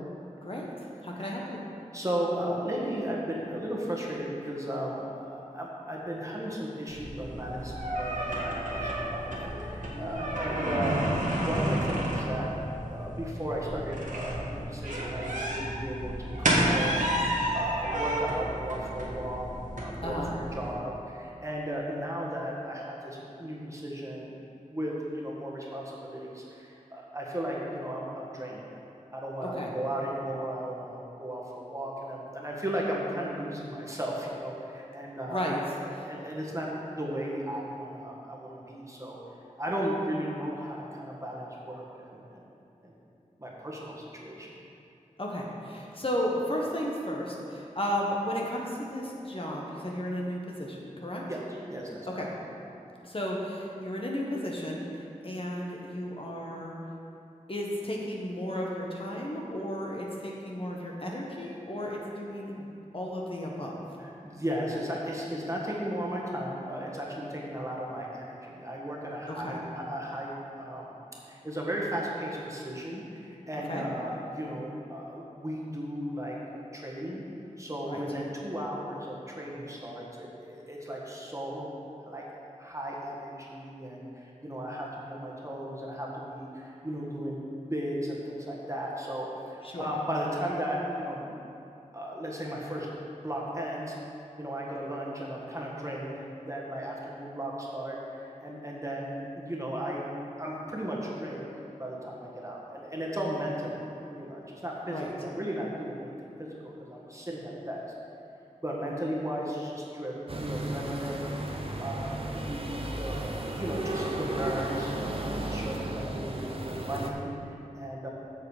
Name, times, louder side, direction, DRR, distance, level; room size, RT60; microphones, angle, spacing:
voice 1, 0.4-0.7 1.0-1.6 9.9-10.3 20.0-20.3 29.4-29.7 35.3-35.6 35.9-36.1 45.2-51.2 52.1-52.3 53.0-54.8 55.2-56.7 57.5-62.7 62.9-63.8 69.3-69.6 73.6-73.9 77.8-78.0 89.6-89.9 104.9-105.1, equal, 45° left, -2 dB, 1.3 m, -34 dB
voice 2, 1.9-12.5 12.9-17.0 17.5-19.5 19.8-24.4 24.7-28.7 29.1-35.4 36.0-39.2 39.6-42.4 42.8-42.9 43.4-44.5 51.3-51.4 51.7-52.1 64.0-71.0 71.2-76.4 76.7-77.2 77.6-81.7 82.0-82.2 82.6-87.4 87.7-91.3 91.9-93.0 93.2-93.9 94.4-98.0 98.2-100.1 100.4-101.5 101.8-107.9 108.6-111.3 111.8-118.1, equal, 20° right, -3 dB, 1.6 m, -35 dB
sound 1, 6.9-20.7, right 1 dB, 75° right, 1.6 m, -31 dB
sound 2, 110.3-117.1, right 1 dB, 45° right, 0.8 m, -34 dB
8.2 x 6.5 x 5.0 m, 2.7 s
wide cardioid pair, 50°, 14 cm